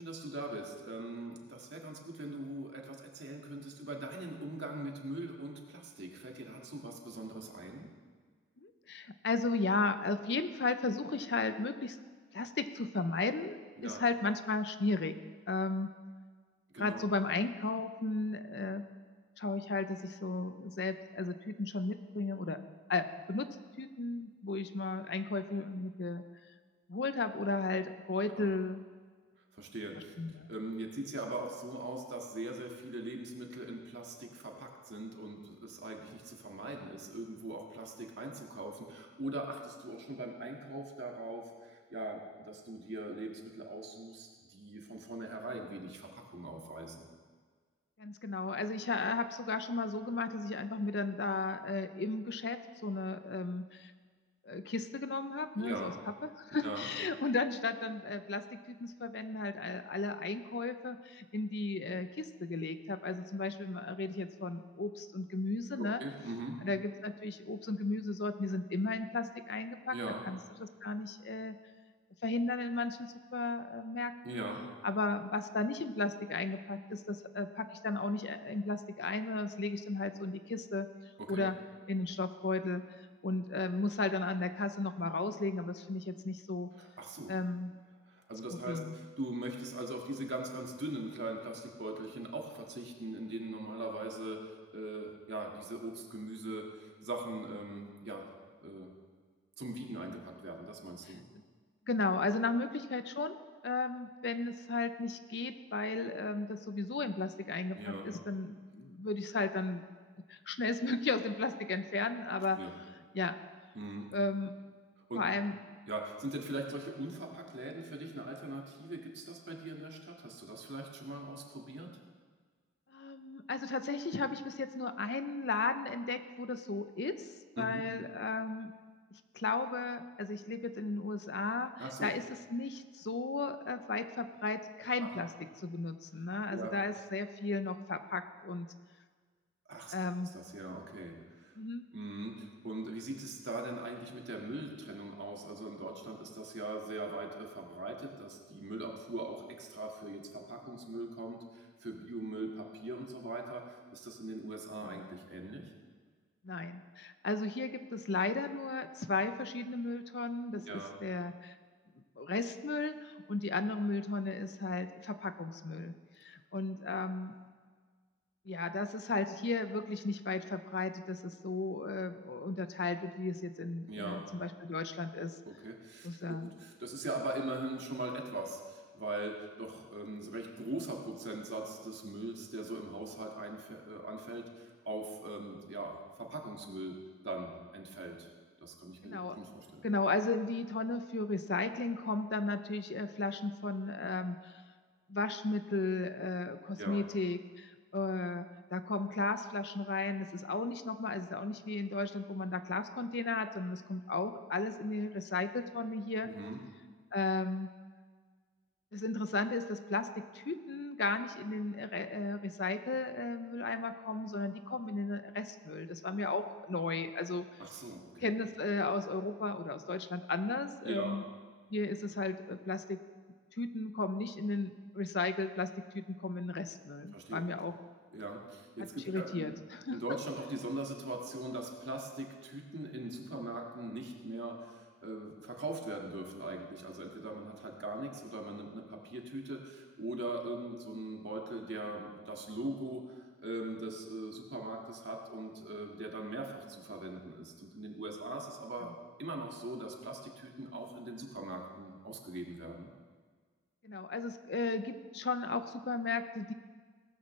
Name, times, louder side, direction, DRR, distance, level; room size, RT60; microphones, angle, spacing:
voice 1, 0.0-7.9 13.8-14.0 16.7-17.0 28.3-28.5 29.5-30.1 30.5-47.1 55.6-55.9 56.6-56.9 65.7-66.6 69.9-70.2 74.2-74.6 81.2-81.5 86.8-87.3 88.1-98.2 98.6-98.9 99.6-101.2 107.7-108.1 112.6-112.7 113.7-114.1 115.1-115.2 115.9-122.0 127.6-127.8 131.8-132.1 135.0-135.2 136.5-136.7 139.7-139.9 140.3-141.6 141.9-155.6 160.7-161.0 173.9-174.2 175.5-187.0 187.2-188.3 188.6-189.8 196.8-197.0 206.2-206.6 217.6-218.3 220.8-221.1 227.1-227.4 228.1-229.6 229.9-248.9 249.2-252.9, right 2 dB, 70° right, 1 dB, 1.8 m, -41 dB
voice 2, 8.6-12.0 12.3-13.6 13.8-15.1 15.5-15.9 16.8-18.8 19.4-23.5 23.8-26.2 26.9-28.8 30.2-30.5 48.0-53.9 54.4-55.9 56.2-66.0 66.6-70.0 70.2-71.6 72.2-74.4 74.8-80.9 81.3-81.5 81.9-82.8 83.2-86.7 87.3-87.7 88.7-88.9 101.9-103.4 103.6-109.9 110.3-112.6 113.1-113.4 114.1-114.5 115.2-115.5 122.9-128.7 129.1-131.7 132.0-132.2 132.5-135.3 135.6-138.7 139.9-140.3 141.6-141.9 154.8-155.1 156.4-161.5 162.2-165.9 166.2-167.3 168.5-175.3 176.0-176.5 189.0-189.4 189.8-194.5 195.1-206.3 207.1-207.7 208.9-217.5 218.2-221.2 221.7-223.0 223.6-225.7 225.9-227.7 229.1-230.0 248.8-248.9 253.8-256.5, left 3 dB, 60° left, 11 dB, 0.6 m, -35 dB
17.5 x 13.5 x 3.2 m, 1.5 s
head